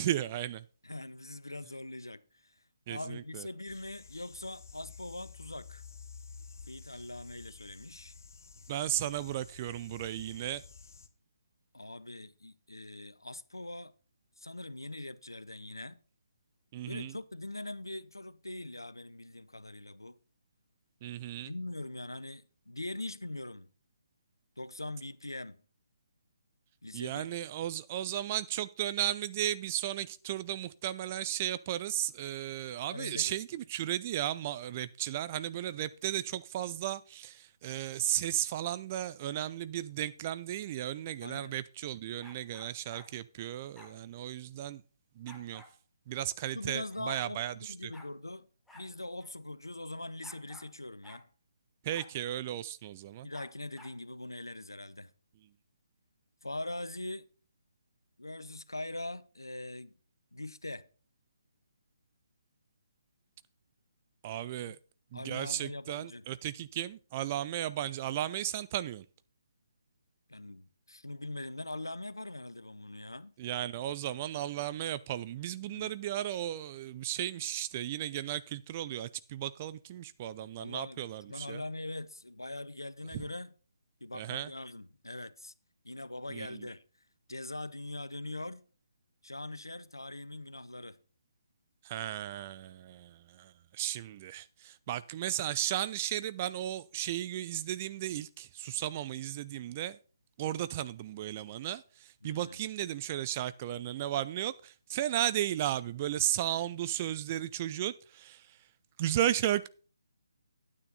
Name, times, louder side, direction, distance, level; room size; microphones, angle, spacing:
voice 1, 0.0-0.7 2.9-3.5 8.7-10.6 16.7-17.2 21.0-21.5 26.9-44.8 45.2-45.6 46.1-47.9 51.8-53.3 64.2-64.8 65.1-69.1 73.4-81.6 84.1-84.5 86.3-86.7 91.8-100.0 100.4-108.6 109.0-109.7, right 12 dB, 30° right, 0.4 m, -35 dB
voice 2, 0.8-5.8 6.7-8.1 11.7-13.9 14.4-16.0 16.9-20.2 21.4-23.7 24.6-25.6 26.8-27.3 32.9-33.4 41.2-41.6 46.5-48.5 48.7-51.3 53.2-55.1 56.4-57.3 58.2-60.0 60.3-60.9 64.7-64.8 65.1-66.3 70.3-73.3 75.6-75.9 80.4-81.0 81.3-83.5 84.0-85.5 85.8-86.8 87.3-88.7 89.2-91.0 102.2-102.6, left 2 dB, 85° left, 0.7 m, -42 dB
sound 1, 3.7-11.1, left 5 dB, 55° left, 1.1 m, -51 dB
sound 2, 42.2-43.1 43.7-43.9 45.3-45.7 46.6-46.7 46.9-47.3 47.9-48.1 48.7-48.9 49.2-49.3 50.2-50.7 51.0-51.2 51.9-52.1 53.3-54.0, left 2 dB, 5° left, 1.3 m, -54 dB
9.8 x 9.3 x 4.0 m
figure-of-eight pair, 145°, 2 cm